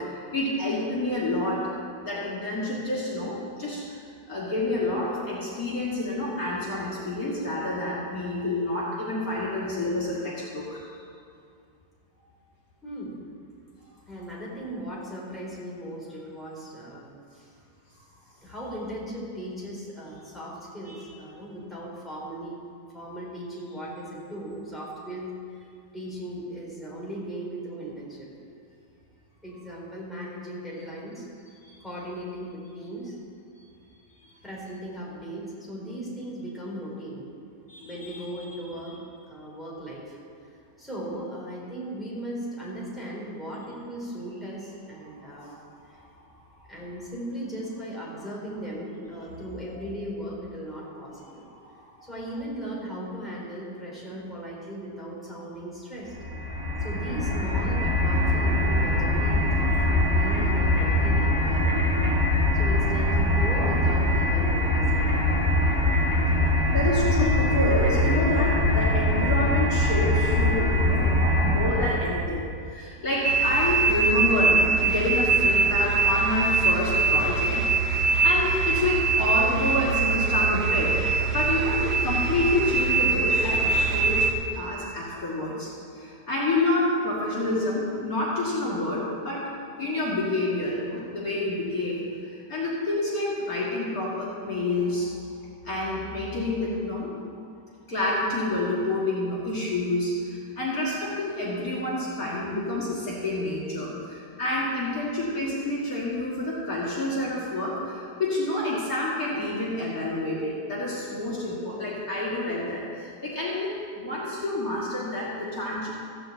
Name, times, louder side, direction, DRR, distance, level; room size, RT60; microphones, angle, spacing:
voice 1, 0.0-1.7 2.0-3.8 4.3-10.9 20.9-21.0 31.7-31.8 37.7-38.4 38.7-38.8 45.5-45.6 51.2-51.8 66.4-71.1 71.4-81.0 81.3-85.7 86.0-89.5 89.8-95.1 95.6-97.2 97.9-115.9, left 2 dB, 55° left, -6 dB, 2.6 m, -28 dB
voice 2, 12.8-13.2 14.1-17.5 18.4-22.6 22.9-25.7 25.9-28.3 29.4-31.3 31.8-33.2 34.4-37.3 37.8-39.0 39.3-40.2 40.4-40.5 40.8-45.6 46.7-51.4 52.0-56.3 56.8-61.9 62.3-65.2, equal, ahead, -6 dB, 3.7 m, -37 dB
sound 1, 56.1-72.3, left 1 dB, 15° right, 1.8 m, -23 dB
sound 2, 73.2-84.3, right 4 dB, 65° right, 2.1 m, -23 dB
15.0 x 6.2 x 7.8 m, 2.3 s
omnidirectional pair, 1.9 m